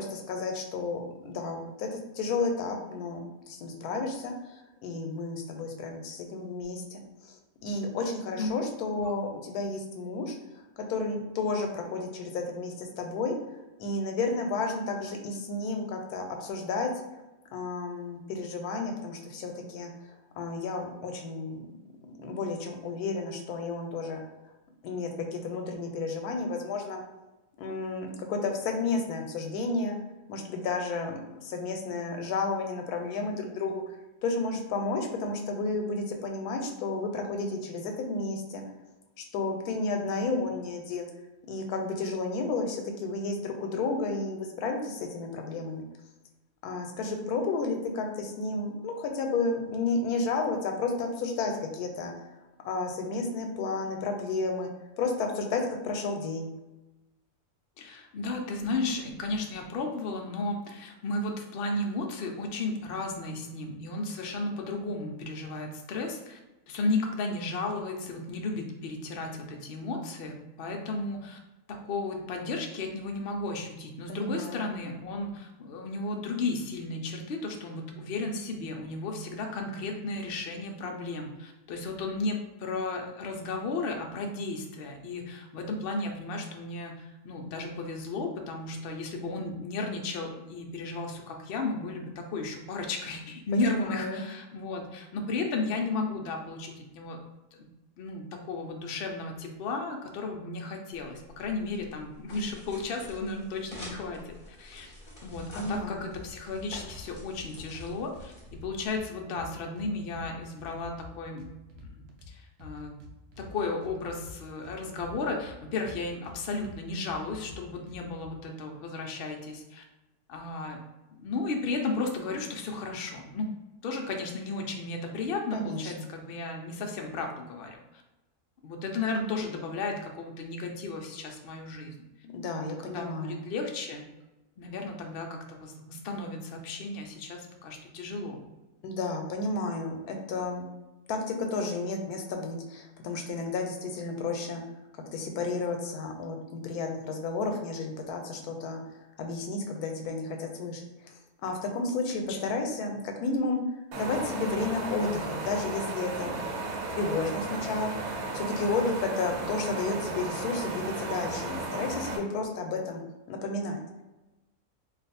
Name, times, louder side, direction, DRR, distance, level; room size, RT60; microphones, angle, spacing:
voice 1, 0.0-7.4 7.6-10.4 10.8-13.4 13.8-16.9 17.5-21.8 22.2-24.2 24.8-27.0 27.6-30.0 30.3-33.8 34.2-38.6 39.2-41.1 41.5-45.9 46.6-52.2 52.6-54.7 55.0-56.5 74.1-74.7 93.5-94.2 105.5-106.1 125.5-126.1 132.2-133.4 138.8-140.7 141.1-144.6 144.9-148.8 149.2-151.1 151.4-153.6 154.0-156.4 157.0-163.0 163.3-164.0, left 3 dB, 90° left, 4 dB, 1.1 m, -32 dB
voice 2, 57.8-66.4 66.7-71.4 71.7-97.2 98.0-104.9 105.2-111.4 111.8-113.0 113.4-119.8 120.3-120.8 121.1-123.5 123.8-127.8 128.6-131.9 132.8-134.1 134.6-138.4 152.1-152.6, left 3 dB, 65° left, 2 dB, 0.5 m, -34 dB
sound 1, 100.9-109.0, equal, 30° left, 0.8 m, -48 dB
sound 2, 105.3-105.8 106.1-107.0 107.3-109.0 109.3-110.3 110.6-112.3 112.6-113.5 113.8-115.5 115.8-116.8 117.0-118.3, left 3 dB, 60° right, 0.7 m, -48 dB
sound 3, 153.9-162.2, right 3 dB, 80° right, 1.1 m, -34 dB
2.5 x 2.4 x 4.0 m, 1.0 s
omnidirectional pair, 1.6 m